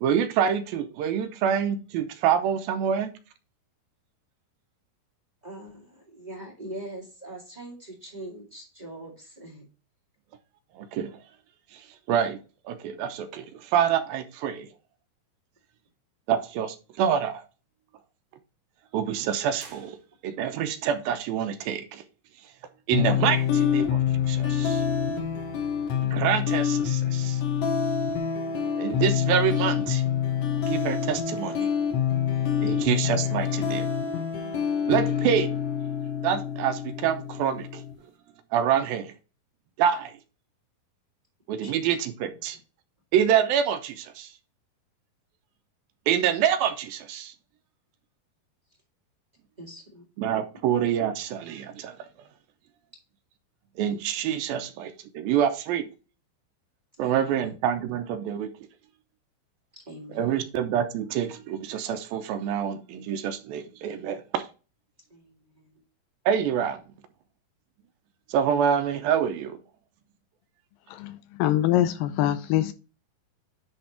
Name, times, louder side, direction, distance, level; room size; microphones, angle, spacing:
voice 1, 0.0-3.1 10.8-11.2 11.7-12.4 12.7-14.7 16.3-17.4 18.9-20.0 20.2-22.0 22.9-24.0 24.3-24.9 26.0-27.4 28.8-30.0 30.7-31.7 32.6-33.9 34.9-35.6 36.2-37.8 38.5-39.1 39.8-40.2 41.5-42.6 43.1-44.3 46.1-47.3 50.2-51.9 53.8-55.9 57.0-58.5 60.2-64.5 66.3-66.8 68.3-69.6, right 9 dB, 75° right, 2.5 m, -26 dB
voice 2, 5.4-9.6 32.7-33.1 41.6-42.0 42.3-42.4 49.6-50.0 57.0-57.5 59.7-60.5 65.1-65.8, right 1 dB, 15° right, 1.7 m, -43 dB
sound 1, 19.6-20.6, right 5 dB, 55° right, 3.6 m, -51 dB
sound 2, 22.9-37.9, left 8 dB, 65° left, 1.5 m, -26 dB
voice 3, 70.9-72.7, left 13 dB, 80° left, 2.1 m, -24 dB
10.0 x 3.6 x 4.3 m
omnidirectional pair, 4.4 m